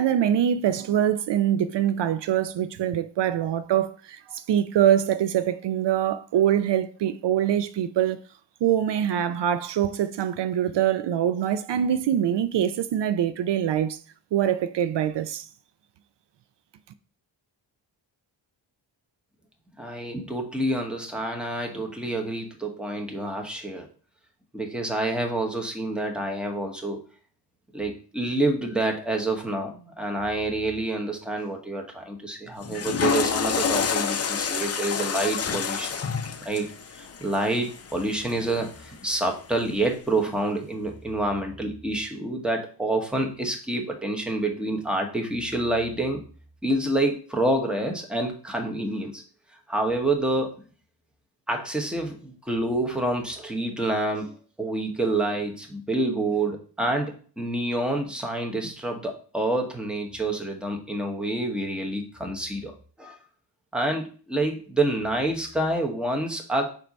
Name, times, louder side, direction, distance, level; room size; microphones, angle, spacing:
voice 1, 0.0-8.2 8.6-14.0 14.3-15.5, right 10 dB, 75° right, 0.5 m, -24 dB
voice 2, 19.8-23.9 24.5-27.0 27.7-35.9 36.4-46.2 46.6-49.2 49.7-50.5 51.5-62.7 63.0-63.2 63.7-66.8, right 1 dB, ahead, 1.0 m, -28 dB
Water / Toilet flush, 32.6-38.8, left 6 dB, 35° left, 0.5 m, -28 dB
7.7 x 2.8 x 5.1 m
wide cardioid pair, 150°, 43 cm